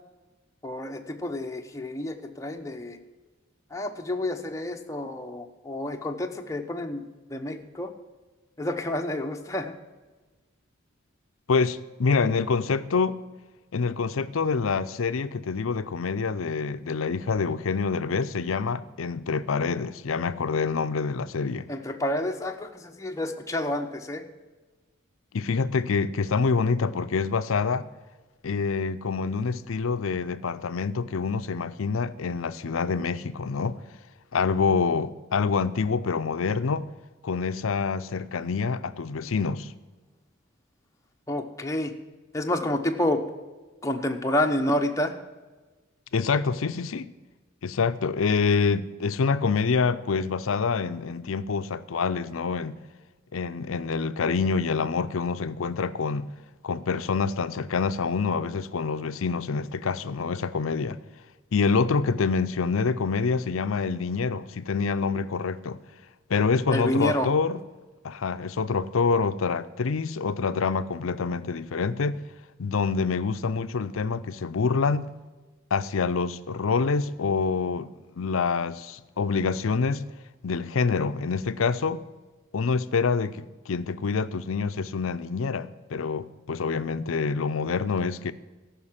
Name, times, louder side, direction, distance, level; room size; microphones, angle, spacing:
voice 1, 0.6-3.0 3.7-7.0 7.3-7.9 8.6-9.7 21.7-24.3 41.3-41.9 42.3-43.2 43.8-45.2 66.7-67.3, left 1 dB, 15° left, 0.8 m, -29 dB
voice 2, 11.5-13.2 13.7-21.7 25.3-27.9 28.4-33.8 34.3-36.9 37.2-39.7 46.1-47.1 47.6-52.8 53.3-56.3 56.6-61.0 61.5-65.8 66.3-67.6 68.0-72.2 72.6-75.1 75.7-77.9 78.2-80.1 80.4-82.0 82.5-88.3, left 5 dB, 80° left, 0.5 m, -26 dB
14.0 x 5.8 x 7.3 m
head